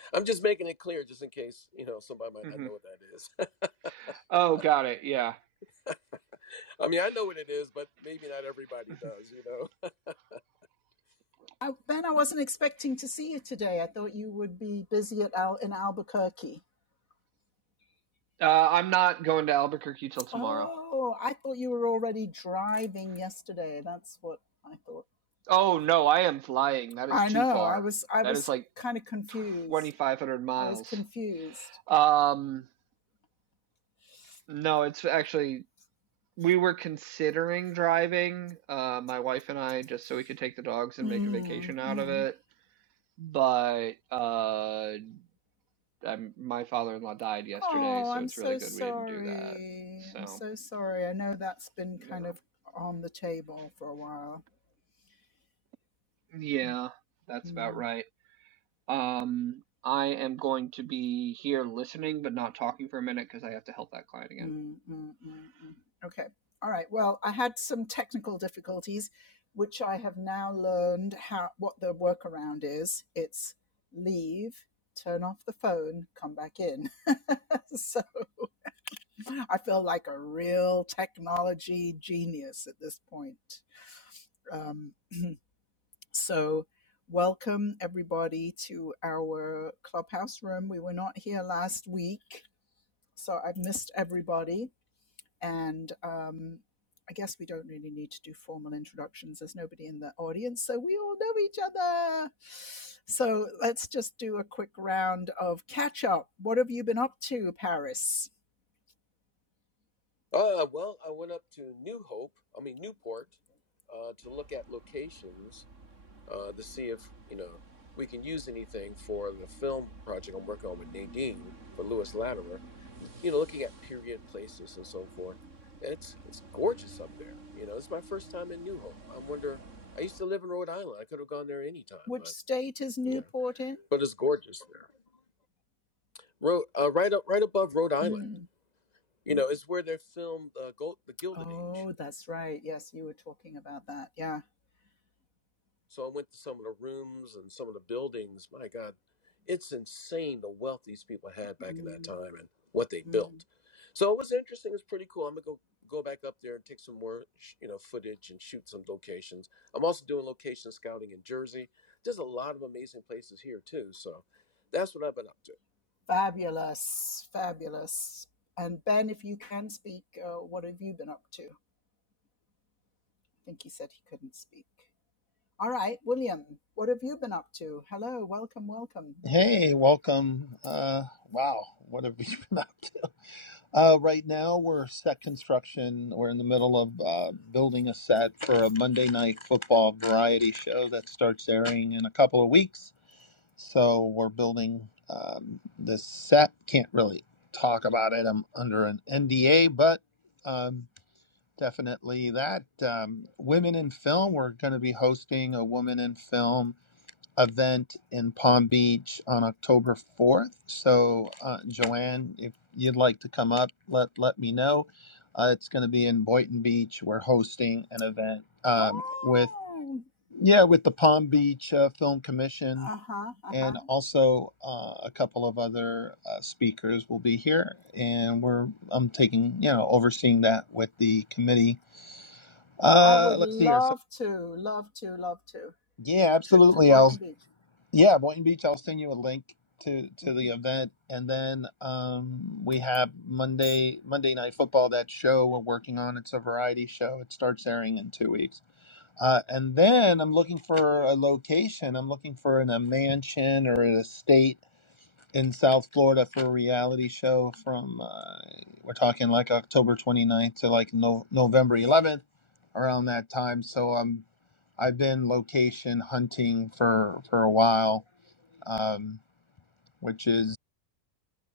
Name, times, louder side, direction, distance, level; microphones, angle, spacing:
voice 1, 0.0-4.2 5.9-6.0 6.4-10.4 110.3-112.3 112.5-113.2 113.9-115.6 116.3-117.6 118.0-121.5 121.8-122.6 123.0-125.3 125.8-126.1 126.5-129.6 129.9-132.3 133.1-133.2 133.9-134.9 136.4-138.2 139.3-141.4 141.7-141.8 145.9-148.9 149.5-152.5 152.7-153.3 153.7-155.6 155.9-159.5 159.7-161.7 162.0-164.2 164.7-165.5, left 4 dB, 30° left, 1.7 m, -34 dB
voice 2, 4.3-5.4 8.9-9.0 18.4-20.7 25.5-27.8 28.2-28.6 29.7-31.0 31.9-32.7 34.5-35.6 36.4-42.3 43.2-45.2 46.0-49.5 50.0-50.4 52.1-52.2 56.3-57.0 57.3-58.0 58.9-64.5, right 13 dB, 90° right, 1.1 m, -29 dB
voice 3, 11.6-16.6 20.3-24.4 24.6-25.0 27.1-28.5 28.8-29.7 30.6-32.0 34.0-34.4 41.0-42.3 47.6-52.3 52.7-54.4 56.6-56.8 57.4-57.8 64.4-65.8 66.0-66.3 66.6-73.5 73.9-74.6 75.0-78.5 78.9-85.4 86.1-86.6 87.1-92.4 93.2-94.7 95.4-96.6 97.1-108.3 132.1-133.9 138.0-138.5 141.3-144.4 151.7-152.2 153.1-153.2 166.1-168.2 168.6-171.6 173.5-174.6 175.6-179.2 218.8-220.1 222.8-223.9 233.0-235.7 236.9-237.3 240.2-240.5, left 3 dB, 85° left, 3.9 m, -33 dB
sound 1, 114.2-130.2, right 3 dB, 60° right, 4.1 m, -50 dB
voice 4, 179.2-182.7 182.9-192.9 193.6-197.2 197.5-200.0 200.4-200.8 201.6-206.7 207.4-219.5 220.4-222.9 223.5-232.5 232.8-233.8 236.0-237.2 237.9-239.4 239.8-248.5 248.9-254.5 255.3-262.2 262.7-264.2 264.8-268.0 268.7-269.2 270.0-270.6, left 3 dB, 55° left, 0.3 m, -25 dB
omnidirectional pair, 1.4 m